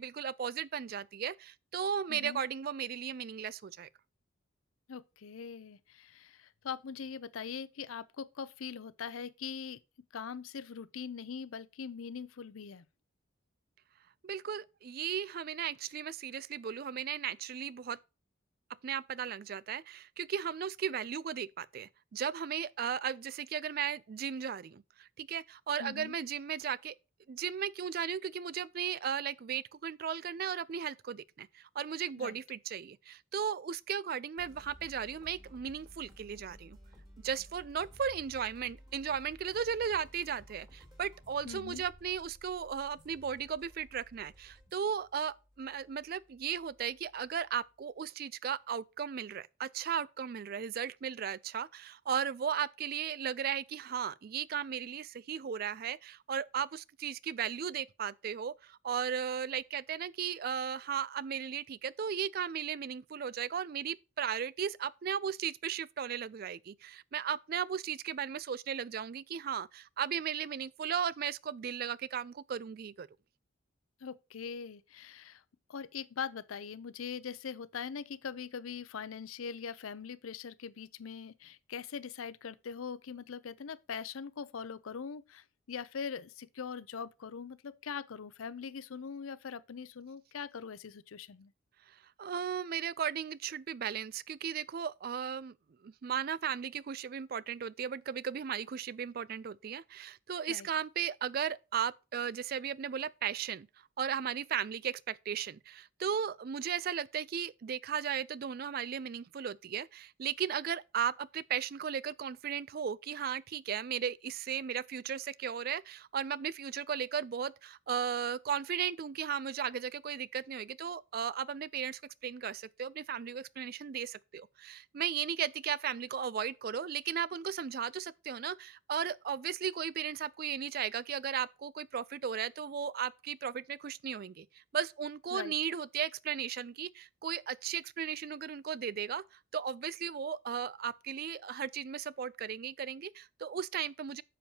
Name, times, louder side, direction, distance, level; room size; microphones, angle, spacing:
voice 1, 0.0-3.9 14.2-18.0 18.8-26.9 27.3-36.8 37.2-73.1 91.9-95.5 95.8-103.7 104.0-144.2, right 8 dB, 45° right, 0.3 m, -36 dB
voice 2, 2.1-2.4 4.9-9.8 10.1-12.8 25.8-26.1 32.2-32.4 41.4-41.8 74.0-75.4 75.7-91.5 100.5-100.7 135.3-135.5, left 6 dB, 85° left, 0.5 m, -42 dB
sound 1, 34.4-47.8, equal, 20° right, 3.1 m, -57 dB
10.0 x 7.1 x 2.8 m
head